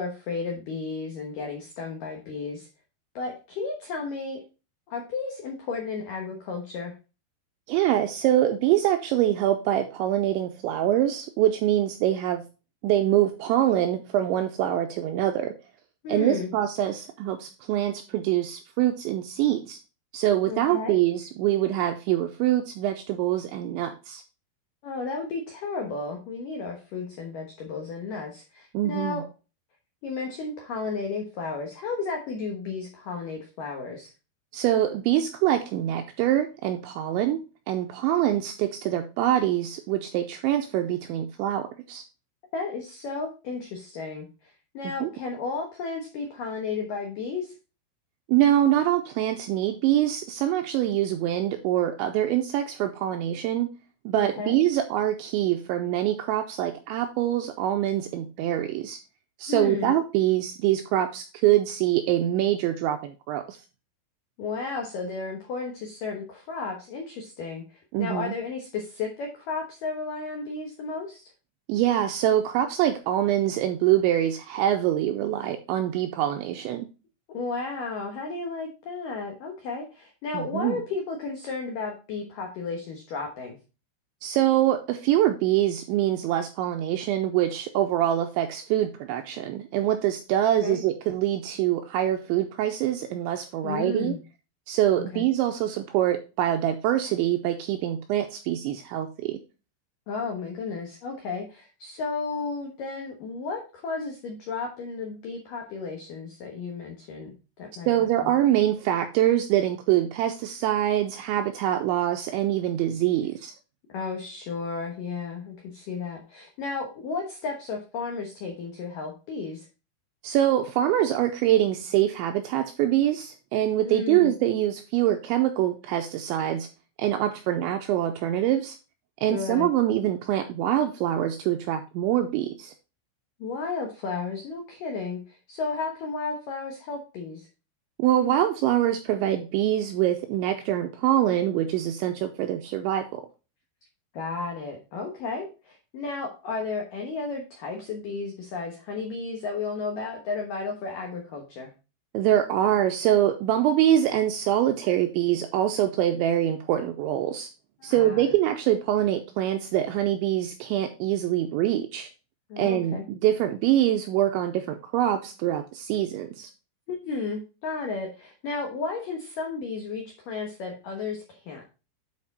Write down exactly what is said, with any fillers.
Afraid of bees and getting stung by bees. But can you tell me, are bees important in agriculture? Yeah, so bees actually help by pollinating flowers, which means they have they move pollen from one flower to another. And this Hmm, process helps plants produce fruits and seeds. So without okay. bees, we would have fewer fruits, vegetables, and nuts. Oh, that would be terrible. We need our fruits and vegetables and nuts. hmm Now, you mentioned pollinating flowers. How exactly do bees pollinate flowers? So bees collect nectar and pollen, and pollen sticks to their bodies, which they transfer between flowers. That is so interesting. Now, Mhm. can all plants be pollinated by bees? No, not all plants need bees. Some actually use wind or other insects for pollination, but Okay. bees are key for many crops like apples, almonds, and berries. So Hmm. without bees, these crops could see a major drop in growth. Wow, so they're important to certain crops. Interesting. Now, are hmm there any specific crops that rely on bees the most? Yeah, so crops like almonds and blueberries heavily rely on bee pollination. Wow, how do you like that? Okay. Now, why are people concerned about bee populations dropping? So, fewer bees means less pollination, which overall affects food production. And what this does is Okay. it could lead to higher food prices and less variety. Mm, So, okay. bees also support biodiversity by keeping plant species healthy. Oh my goodness. Okay. So then what causes the drop in the bee populations that you mentioned that might So, there happen? are main factors that include pesticides, habitat loss, and even disease. Oh, sure. Yeah, I could see that. Now, what steps are farmers taking to help bees? So, farmers are creating safe habitats for bees, and what they do is Mm, they use fewer chemical pesticides and opt for natural alternatives. And some of good. them even plant wildflowers to attract more bees. Wildflowers, no kidding. So how can wildflowers help bees? Well, wildflowers provide bees with nectar and pollen, which is essential for their survival. Got it. Okay. Now, are there any other types of bees besides honeybees that we all know about that are vital for agriculture? There are, so bumblebees and solitary bees also play very important roles. So they Ah, can actually pollinate plants that honeybees can't easily reach. And okay. different bees work on different crops throughout the seasons. Hmm, got it. Now, why can some bees reach plants that others can't?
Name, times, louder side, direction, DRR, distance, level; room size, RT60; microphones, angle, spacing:
voice 1, 0.0-2.7 3.2-4.4 4.9-6.9 16.0-16.5 20.5-21.0 24.8-29.2 30.0-34.1 42.5-44.3 44.7-47.5 54.1-54.6 59.5-59.9 64.4-71.2 77.3-83.6 90.6-90.8 93.6-94.2 95.1-95.2 100.1-107.3 107.6-108.3 113.9-119.7 123.8-124.3 129.3-129.7 133.4-137.5 144.1-151.7 157.8-158.3 162.5-163.0 166.9-171.6, left 4 dB, 85° left, 2 dB, 1.9 m, -33 dB
voice 2, 7.7-12.5 12.8-15.5 16.1-19.8 20.1-24.2 28.7-29.2 34.5-42.0 45.0-45.1 48.3-53.7 54.1-59.0 59.4-63.6 67.9-68.3 71.7-76.9 80.3-80.8 84.2-94.2 94.7-99.4 107.9-113.5 120.2-126.7 127.0-128.8 129.2-132.7 138.0-143.3 152.1-157.5 157.8-162.1 162.6-166.5, right 12 dB, 85° right, 6 dB, 2.6 m, -24 dB
9.6 x 4.4 x 4.1 m, 0.31 s
omnidirectional pair, 5.9 m